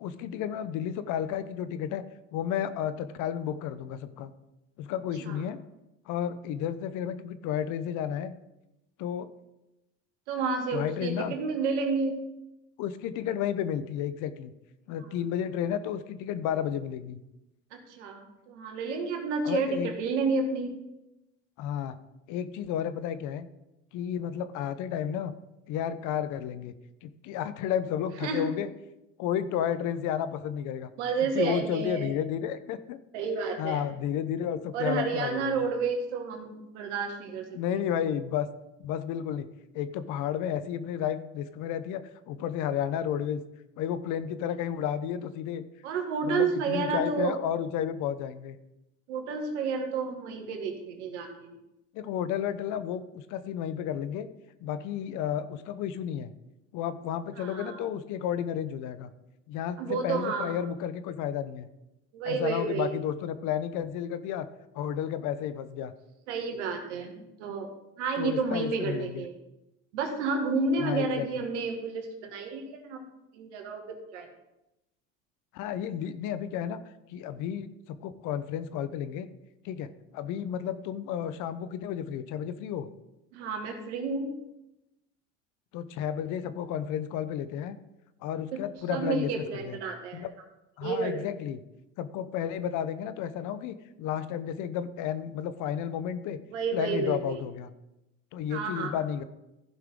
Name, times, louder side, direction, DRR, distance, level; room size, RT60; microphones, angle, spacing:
voice 1, 0.0-2.0 2.3-4.3 4.8-5.6 6.1-8.3 9.0-9.3 10.7-11.3 12.8-14.5 14.9-17.2 19.4-19.9 21.6-22.0 22.3-23.5 23.9-25.3 25.7-26.7 27.0-28.7 29.2-30.9 31.3-33.0 33.6-35.5 37.5-38.5 38.8-39.5 39.7-43.4 43.8-45.6 46.2-48.6 51.9-54.3 54.6-56.3 56.7-59.1 59.5-61.7 62.3-64.5 64.7-65.9 68.2-69.3 70.8-71.3 75.5-76.8 77.1-79.3 79.6-82.9 85.7-87.8 88.2-89.3 89.7-89.8 90.1-90.3 90.8-91.6 92.0-96.4 96.7-97.7 98.3-99.2, left 9 dB, 60° left, 13 dB, 0.9 m, -32 dB
voice 2, 10.3-12.1 15.0-15.1 17.7-20.7 28.2-28.5 31.0-32.1 33.1-33.9 34.7-37.5 37.7-37.8 45.8-47.4 49.1-51.6 57.4-57.8 59.8-60.6 62.1-63.0 66.3-67.7 68.0-69.3 69.9-73.0 73.3-74.3 83.3-84.3 88.5-88.6 88.9-90.3 90.8-91.3 96.5-97.4 98.5-99.0, right 4 dB, 80° right, 4 dB, 1.9 m, -30 dB
14.5 x 5.7 x 3.7 m, 0.92 s
hypercardioid pair, 85°, 35 cm